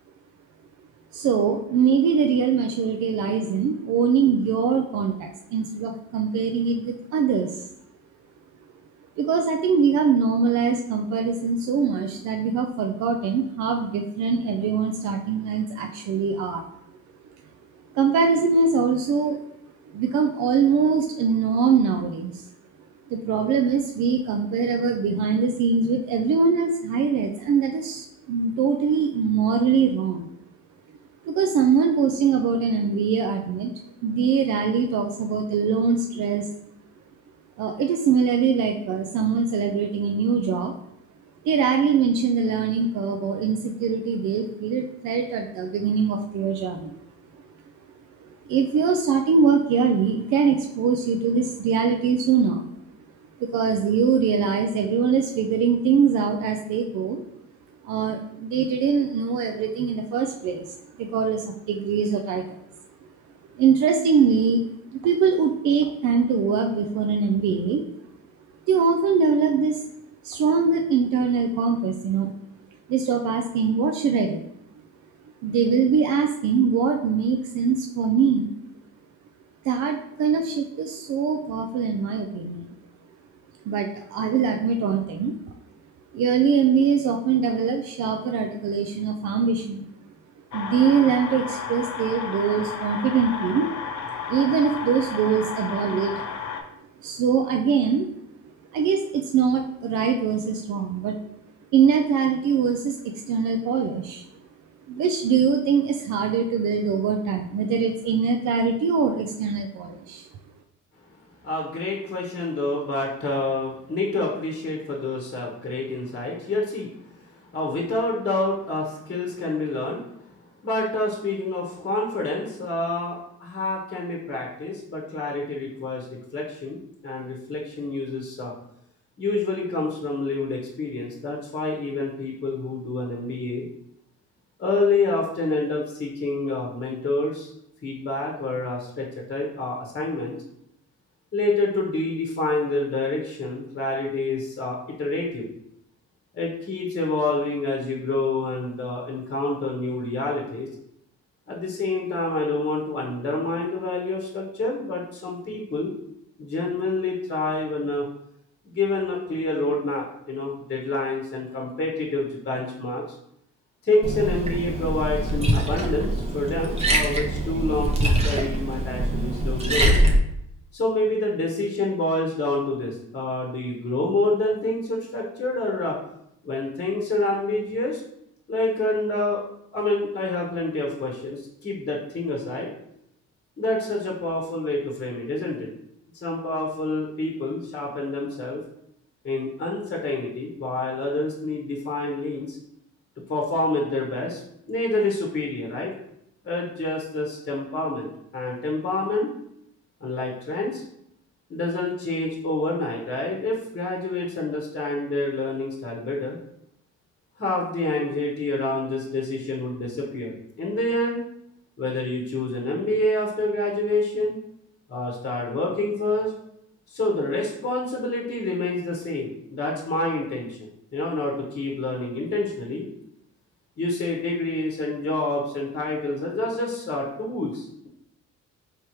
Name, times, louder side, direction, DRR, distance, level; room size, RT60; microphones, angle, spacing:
voice 1, 1.1-7.7 9.2-16.6 17.9-19.4 19.9-22.4 23.1-30.3 31.2-33.7 34.0-36.5 37.6-40.8 41.4-47.0 48.2-52.7 53.4-57.2 57.8-62.6 63.5-64.6 64.9-67.8 68.7-69.8 70.2-72.3 72.9-74.4 75.4-78.5 79.6-82.7 83.6-85.3 86.1-89.9 90.5-93.7 94.2-96.3 97.0-98.1 98.7-101.2 101.7-104.2 104.9-110.3, right 6 dB, 70° right, 4 dB, 0.5 m, -22 dB
sound 1, 90.5-96.6, left 6 dB, 70° left, 0.7 m, -33 dB
voice 2, 111.4-117.2 117.4-120.0 120.6-128.5 129.2-133.7 134.6-137.5 137.8-140.3 141.3-145.4 146.3-150.7 151.5-155.9 156.4-158.1 158.6-163.0 163.8-170.0 170.7-176.0 176.4-178.0 178.5-179.4 179.7-182.7 183.6-185.7 186.1-188.6 189.2-192.6 193.3-194.4 194.7-195.9 196.4-199.3 200.0-200.8 201.5-206.4 207.4-211.2 211.8-214.4 214.9-216.3 216.9-220.6 220.9-222.9 223.8-227.9, left 2 dB, 35° left, -1 dB, 1.0 m, -27 dB
Liquid, 164.0-170.2, right 1 dB, 20° right, 0.6 m, -23 dB
4.4 x 3.3 x 3.0 m, 0.74 s
cardioid pair, 90°, 30 cm